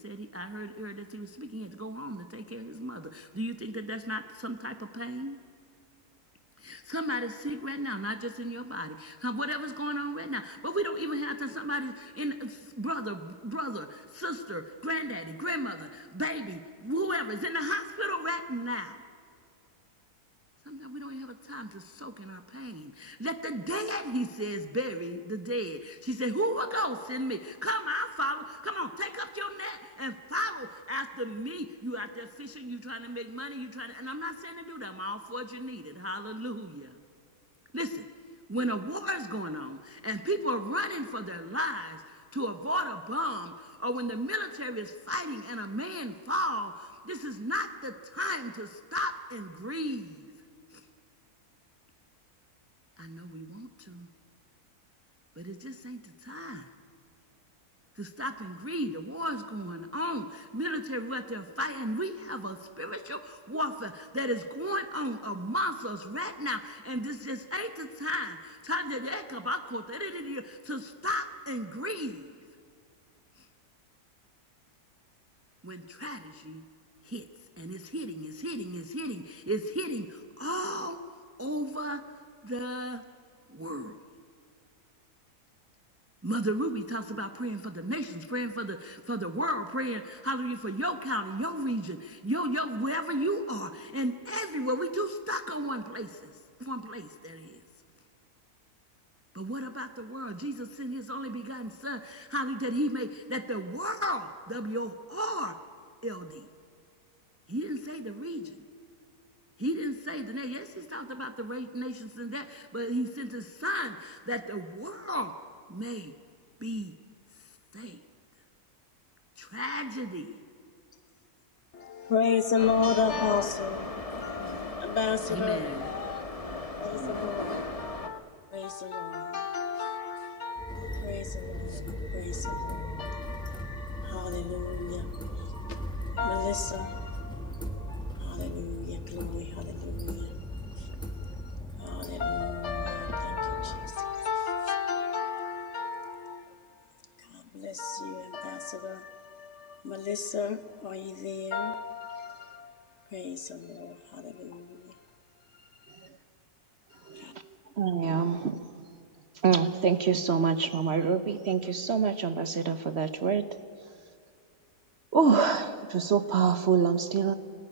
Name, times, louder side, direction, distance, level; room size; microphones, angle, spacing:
voice 1, 0.0-5.4 6.6-19.0 20.7-37.0 37.7-38.1 38.5-50.3 50.7-50.8 53.0-54.1 55.4-56.7 58.0-72.3 73.4-73.5 75.6-76.6 77.0-77.3 77.6-81.0 81.4-82.0 82.4-83.0 83.5-84.0 86.2-97.6 99.3-105.6 106.0-106.5 107.5-108.6 109.6-115.3 115.7-116.1 116.6-116.9 117.4-118.0 119.4-120.4 125.3-125.9 126.9-127.3, equal, 15° right, 0.5 m, -34 dB
voice 2, 121.7-126.2 126.8-128.2 128.5-146.6 147.2-155.0 155.9-156.1 157.1-157.3, left 6 dB, 55° left, 0.9 m, -34 dB
Subway metro underground, 122.6-128.1, left 2 dB, 25° left, 1.4 m, -36 dB
sound 1, 130.5-143.9, equal, 5° left, 1.3 m, -37 dB
voice 3, 157.1-157.4 157.8-158.6 159.4-163.4 165.1-167.3, right 6 dB, 50° right, 1.0 m, -25 dB
23.0 x 18.5 x 10.0 m
omnidirectional pair, 1.6 m